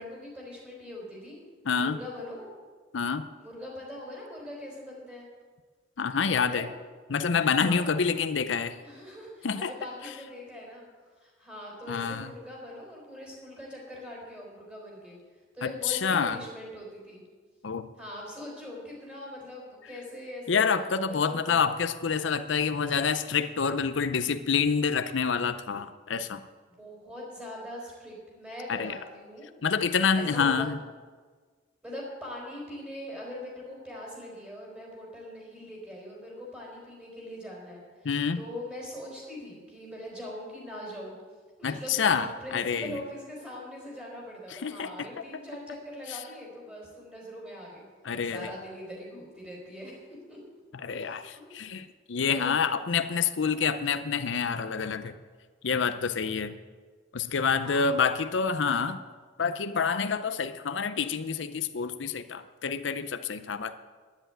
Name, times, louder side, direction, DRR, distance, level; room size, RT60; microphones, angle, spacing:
voice 1, 0.0-1.4 1.8-2.5 3.4-5.3 6.4-6.7 7.5-7.8 8.8-17.2 18.0-20.8 21.2-21.6 26.7-29.5 30.1-30.7 31.8-38.1 38.4-41.2 41.6-47.8 48.1-50.4 50.9-51.5 52.4-52.6 57.6-58.0, left 1 dB, 5° right, -3 dB, 4.2 m, -42 dB
voice 2, 1.7-2.0 2.9-3.3 6.0-6.7 7.1-8.7 9.4-9.7 11.9-12.3 15.6-16.4 17.6-17.9 20.5-26.4 28.7-29.0 29.6-30.8 38.0-38.4 41.6-43.0 44.5-45.1 46.1-46.2 48.0-48.5 50.8-55.1 55.6-56.5 57.1-59.0 59.4-63.7, left 6 dB, 75° left, 11 dB, 0.6 m, -27 dB
10.5 x 10.0 x 8.9 m, 1.5 s
head